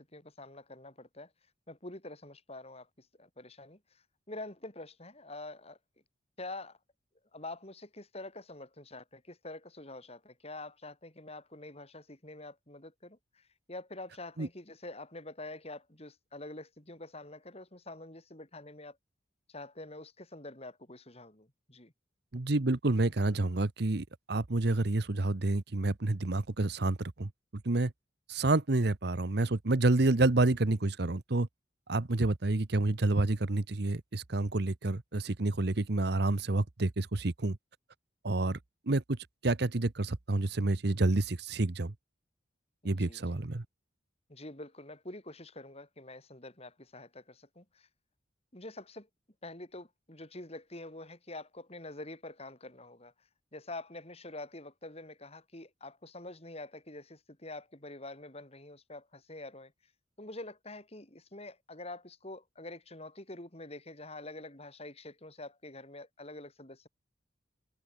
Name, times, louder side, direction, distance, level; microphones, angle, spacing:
voice 1, 0.1-1.3 1.7-3.8 4.3-5.8 6.4-6.8 7.3-19.0 19.5-21.9 42.8-43.3 44.3-47.9 48.5-49.1 49.4-53.1 53.5-59.7 60.2-66.9, left 2 dB, 35° left, 5.9 m, -46 dB
voice 2, 22.3-27.3 27.6-27.9 28.3-31.5 31.9-37.6 38.2-38.6 38.9-41.9 42.8-43.6, right 2 dB, 60° right, 1.0 m, -29 dB
head